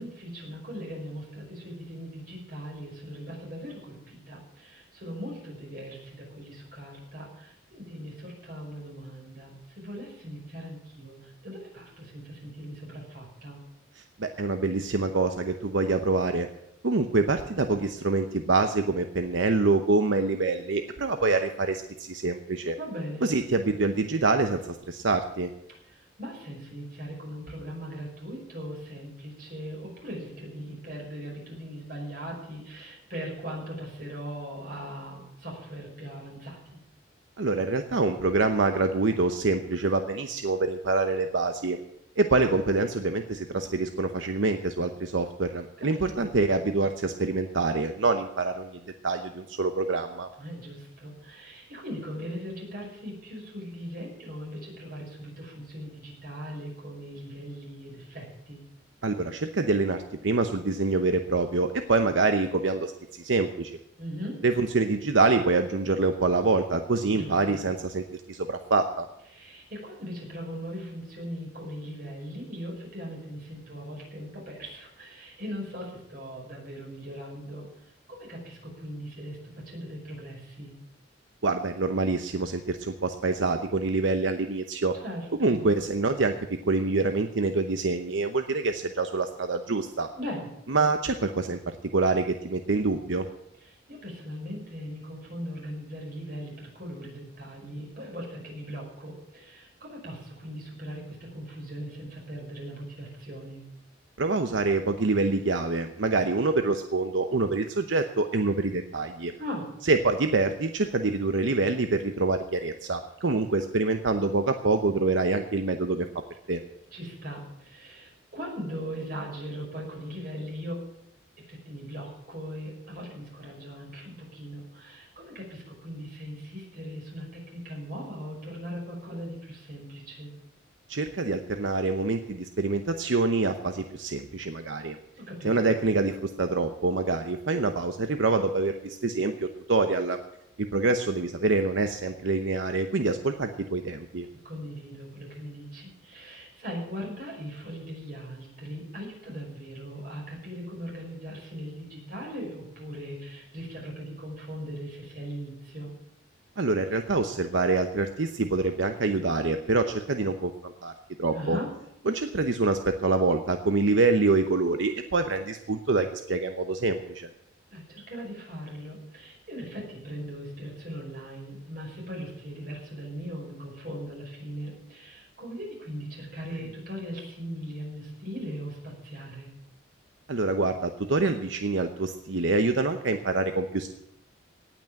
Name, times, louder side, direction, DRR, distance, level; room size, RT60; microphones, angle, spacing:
voice 1, 0.0-13.6 22.7-23.3 25.7-36.8 45.8-46.3 50.4-58.6 64.0-64.4 67.1-67.6 69.3-77.7 78.1-80.7 85.0-85.7 90.1-90.5 93.7-103.6 109.4-109.7 116.9-120.8 121.5-130.3 135.2-135.8 144.4-155.9 161.3-161.7 167.7-179.5, equal, 50° right, -2 dB, 5.7 m, -39 dB
voice 2, 14.0-16.5 16.8-22.8 23.2-25.5 37.4-41.8 42.2-50.3 59.0-63.8 64.4-68.0 68.3-69.1 81.4-84.9 85.3-90.1 90.7-93.3 104.2-109.3 109.9-116.1 116.5-116.6 130.9-135.0 135.4-140.2 140.6-144.3 156.6-160.9 161.2-161.6 162.1-167.3 180.3-183.9, right 3 dB, 90° right, 7 dB, 0.9 m, -26 dB
18.0 x 6.2 x 9.0 m, 0.77 s
head